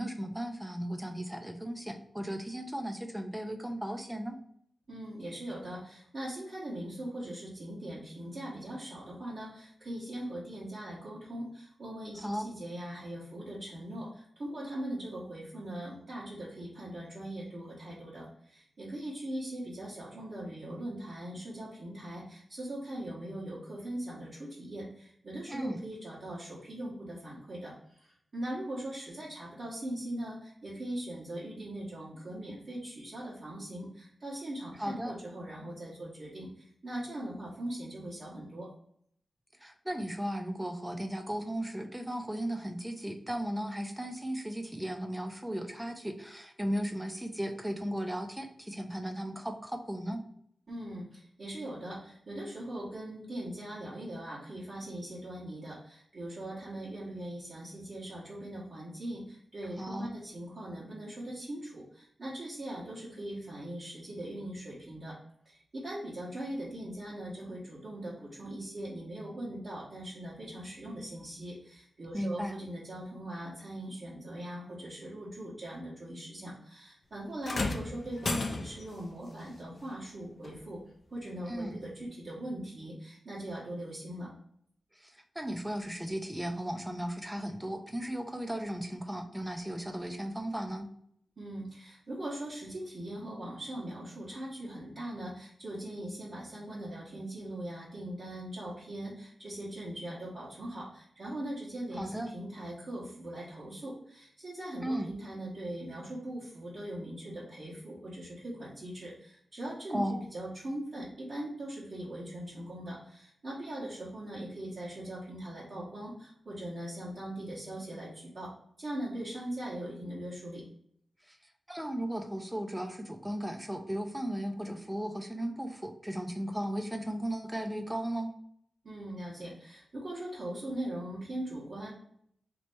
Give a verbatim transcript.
有什么办法能够降低踩雷风险，或者提前做哪些准备会更保险呢？嗯，也是有的。那新开的民宿或者是景点评价比较少的话呢，可以先和店家来沟通，问问一些细好，节呀，还有服务的承诺。通过他们的这个回复呢，大致的可以判断专业度和态度的。也可以去一些比较小众的旅游论坛、社交平台，搜搜看有没有游客分享的初体验，有的时候可嗯，以找到首批用户的反馈的。那如果说实在查不到信息呢，也可以选择预定那种可免费取消的房型，到现场好的。看过之后，然后再做决定。那这样的话，风险就会小很多。那你说啊，如果和店家沟通时，对方回应的很积极，但我呢还是担心实际体验和描述有差距，有没有什么细节可以通过聊天提前判断他们靠不靠谱呢？嗯，也是有的。有的时候跟店家聊一聊啊，可以发现一些端倪的。比如说，他们愿不愿意详细介绍周边的环境，对入花的好，情况能不能说得清楚。那这些啊，都是可以反映实际的运营水平的。一般比较专业的店家呢，就会主动的补充一些你没有问到，但是呢非常实用的信息，比如说附明白。近的交通啊、餐饮选择呀，或者是入住这样的注意事项。反过来，如果说对方呢只是用模板的话术回复，或者呢回避嗯，了具体的问题，那就要多留心了。那你说要是实际体验和网上描述差很多，平时游客遇到这种情况，有哪些有效的维权方法呢？嗯，如果说实际体验和网上描述差距很大呢，就建议先把相关的聊天记录呀、订单、照片这些证据啊都保存好，然后呢直接联系好的，平台客服来投诉。现在很多平嗯，台呢对描述不符都有明确的赔付或者是退款机制，只要证据比哦，较充分，一般都是可以维权成功的。那必要的时候呢，也可以在社交平台来曝光，或者呢向当地的消协来举报，这样呢对商家也有一定的约束力。那如果投诉主要是主观感受，比如氛围或者服务和宣传不符，这种情况维权成功的概率高吗？嗯，了解。如果说投诉内容偏主观，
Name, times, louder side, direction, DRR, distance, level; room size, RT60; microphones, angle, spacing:
voice 1, 0.0-4.4 12.2-12.4 25.5-25.8 34.8-35.2 39.6-50.2 59.8-60.1 72.1-72.6 81.5-81.8 84.9-90.9 102.0-102.3 104.8-105.1 109.9-110.2 121.2-121.4 121.7-128.3, equal, 5° right, 5 dB, 0.5 m, -36 dB
voice 2, 4.9-38.7 50.7-65.2 65.4-80.8 81.1-84.3 91.4-120.6 128.8-131.9, right 1 dB, 50° right, -9 dB, 1.3 m, -40 dB
sound 1, 77.4-79.0 80.4-80.6 81.5-81.6, left 3 dB, 45° left, 0.5 m, -34 dB
3.2 x 2.9 x 4.4 m, 0.66 s
wide cardioid pair, 140°, 0 cm